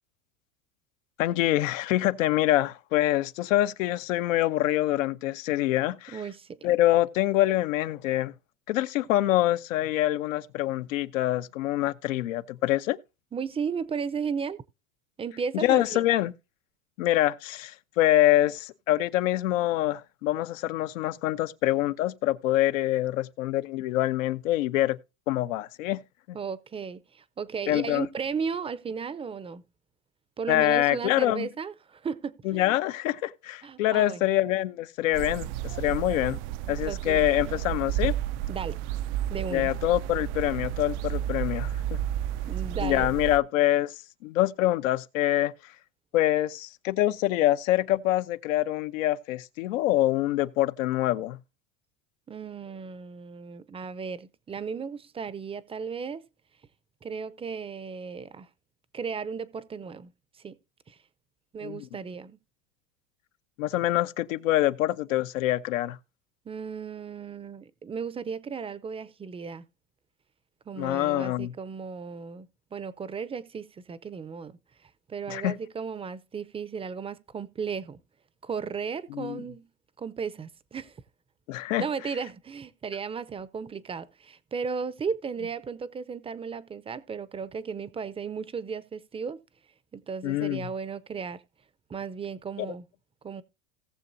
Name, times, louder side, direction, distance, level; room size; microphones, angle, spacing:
voice 1, 1.2-6.2 6.6-8.3 8.7-13.0 15.5-16.3 17.0-25.0 25.3-26.0 27.7-28.0 30.5-31.5 32.4-36.4 36.7-38.2 39.5-42.0 42.8-43.9 44.2-45.7 46.1-51.4 61.6-61.9 63.6-66.0 70.8-71.5 75.3-75.6 79.1-79.4 81.5-81.9 90.2-90.7, left 15 dB, 75° left, 0.9 m, -25 dB
voice 2, 6.1-6.7 13.3-14.6 15.2-16.0 26.3-29.6 30.4-32.7 33.6-34.2 36.8-37.2 38.5-38.8 39.3-39.7 42.5-43.1 52.3-56.2 57.0-58.5 58.9-60.1 60.4-60.6 60.9-61.0 61.5-62.4 66.4-69.7 70.7-74.5 74.8-78.0 78.4-79.7 80.0-81.0 81.8-89.4 89.9-91.4 91.9-92.9 93.2-93.4, right 6 dB, 15° right, 0.6 m, -35 dB
sound 1, 35.1-43.4, right 12 dB, 60° right, 0.6 m, -31 dB
18.0 x 6.8 x 2.7 m
supercardioid pair, 110°, 39 cm